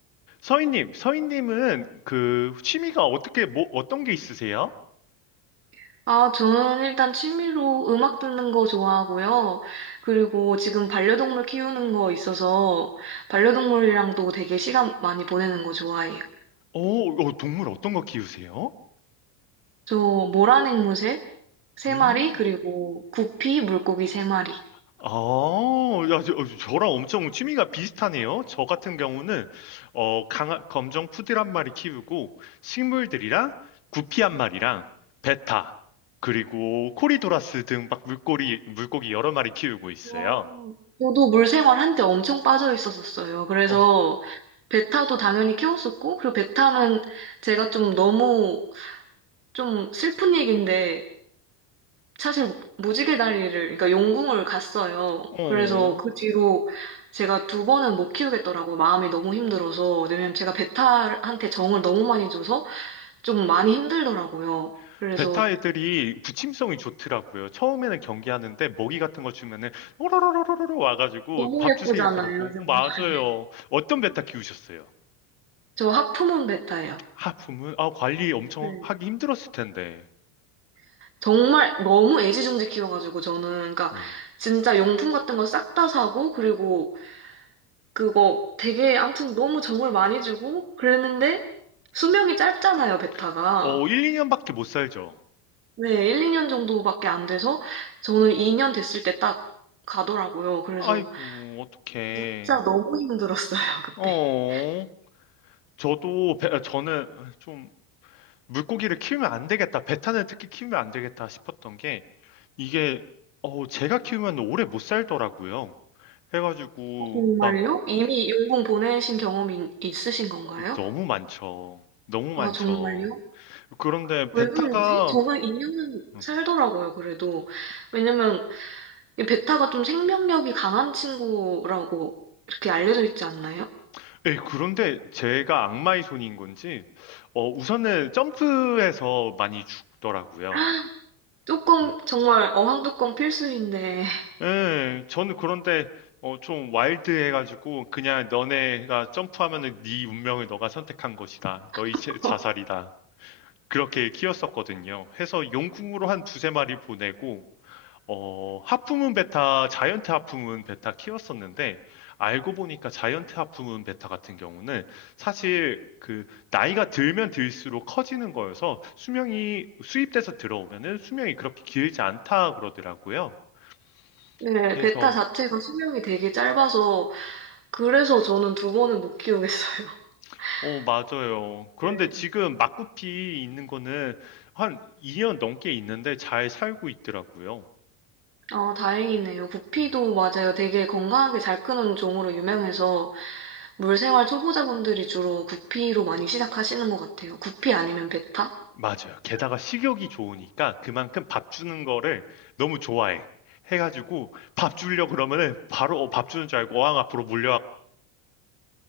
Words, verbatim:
서인님, 서인님은 그 취미가 어떻게, 뭐, 어떤 게 있으세요? 아, 저는 일단 취미로 음악 듣는 거 좋아하고요. 그리고 지금 반려동물 키우는 거 있어서 반려동물이랑도 되게 시간 많이 보내는 거 좋아해요. 오, 어, 동물 어떤 거 키우세요? 저 모란 앵무새 세 마리, 음. 그리고 구피 물고기 세 마리. 아, 야, 저, 저랑 엄청 취미가 비슷하네요. 저 같은 경우는, 어, 강아, 검정 푸들 한 마리 키우고, 식물들이랑, 구피 한 마리랑, 베타, 그리고 코리도라스 등 막 물고기, 물고기 여러 마리 키우고 있어요. 와. 저도 물생활 한때 엄청 빠져 있었었어요. 어, 그래서 베타도 당연히 키웠었고, 그리고 베타는 제가 좀 너무 좀 슬픈 얘기인데 사실 무지개 다리를, 그러니까 용궁을 갔어요. 그래서 어, 그 뒤로 제가 두 번은 못 키우겠더라고요. 마음이 너무 힘들어서. 왜냐면 제가 베타한테 정을 너무 많이 줘서 좀 많이 힘들더라고요. 베타 그래서 애들이 부침성이 좋더라고요. 처음에는 경계하는데 먹이 같은 거 주면은 오로로로로로 와가지고 너무 밥 주세요 예쁘잖아요, 그러고 정말. 맞아요. 어떤 베타 키우셨어요? 저 하프문 베타예요. 하품은 아 관리 엄청 네. 하기 힘들었을 텐데. 정말 너무 애지중지 키워가지고 저는, 그러니까 음. 진짜 용품 같은 거 싹 다 사고, 그리고 그거 되게 아무튼 너무 정을 많이 주고 그랬는데 수명이 짧잖아요, 베타가. 어, 일, 이 년밖에 못 살죠. 네, 일, 이 년 정도밖에 안 돼서 저는 이 년 됐을 때 딱 가더라고요. 그래서 아이고 어떡해. 진짜 너무 힘들었어요, 그때. 어. 저도 배- 저는 좀 물고기를 키우면 안 되겠다. 베타는 특히 키우면 안 되겠다 싶었던 게 이게 어, 제가 키우면 오래 못 살더라고요. 해가지고 막 정말요? 이미 용궁 보내신 경험이 있으신 건가요? 너무 많죠. 너무 아, 많죠. 정말요? 그런데 왜 그러지? 베타가 저는 이 년은 살더라고요, 그래도. 왜냐면 이 베타가 좀 생명력이 강한 친구라고 이렇게 알려져 있지 않나요? 예, 그런데 제가 악마의 손인 건지 어, 우선은 점프해서 많이 죽더라고요. 뚜껑, 정말 어항뚜껑 필수인데. 예, 저는 그런데 어, 좀 와일드해가지고 그냥 너네가 점프하면은 네 운명을 너가 선택한 것이다. 너의 자- 자살이다. 그렇게 키웠었거든요. 해서 용궁으로 한 두세 마리 보내고 어, 하프문 베타, 자이언트 하프문 베타 키웠었는데 알고 보니까 자이언트 하프문 베타 같은 경우는 사실 그 나이가 들면 들수록 커지는 거여서 수명이 수입돼서 들어오면은 수명이 그렇게 길지 않다 그러더라고요. 네, 베타 그래서 자체가 수명이 되게 짧아서, 그래서 저는 두 번은 못 키우겠어요. 어, 맞아요. 그런데 지금 막구피 있는 거는 한 이 년 넘게 있는데 잘 살고 있더라고요. 아, 다행이네요. 구피도 맞아요. 되게 건강하게 잘 크는 종으로 유명해서 물생활 초보자분들이 주로 구피로 많이 시작하시는 것 같아요. 구피 아니면 베타? 맞아요. 게다가 식욕이 좋으니까 그만큼 밥 주는 거를 너무 좋아해. 해가지고 밥 주려고 그러면은 바로 어, 밥 주는 줄 알고 어항 앞으로 몰려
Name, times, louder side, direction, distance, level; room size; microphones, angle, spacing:
voice 1, 0.4-4.7 16.7-18.7 21.9-22.3 25.0-33.5 33.9-34.8 35.2-35.7 36.2-40.5 43.7-43.9 55.3-56.0 64.9-74.9 77.2-80.0 83.9-84.0 93.6-95.1 100.8-102.5 104.0-104.9 105.8-107.7 108.5-111.4 111.6-112.0 112.6-113.0 113.4-115.7 116.0-117.6 120.7-121.8 122.1-123.1 123.4-125.2 126.1-126.2 133.9-140.6 144.4-145.9 146.2-152.9 153.2-153.4 153.7-157.4 157.7-173.3 173.6-173.7 174.8-175.1 180.3-187.6 198.8-203.3 203.7-207.6, left 18 dB, 85° left, 1.4 m, -27 dB
voice 2, 5.7-16.3 19.9-21.2 21.8-24.6 40.1-40.4 41.0-44.4 44.7-49.0 49.5-51.0 52.2-64.7 65.0-65.4 71.4-73.2 75.8-77.0 78.6-78.9 81.0-87.4 88.0-91.4 91.9-93.8 95.8-99.4 99.9-101.4 102.1-104.2 104.5-104.6 117.0-120.8 122.4-123.2 124.3-132.1 132.5-133.7 140.5-140.9 141.5-144.3 152.2-152.4 174.4-180.0 180.4-180.8 181.8-182.1 188.5-198.5, right 8 dB, 25° right, 1.4 m, -23 dB
27.5 x 23.5 x 6.1 m
cardioid pair, 160°, 46 cm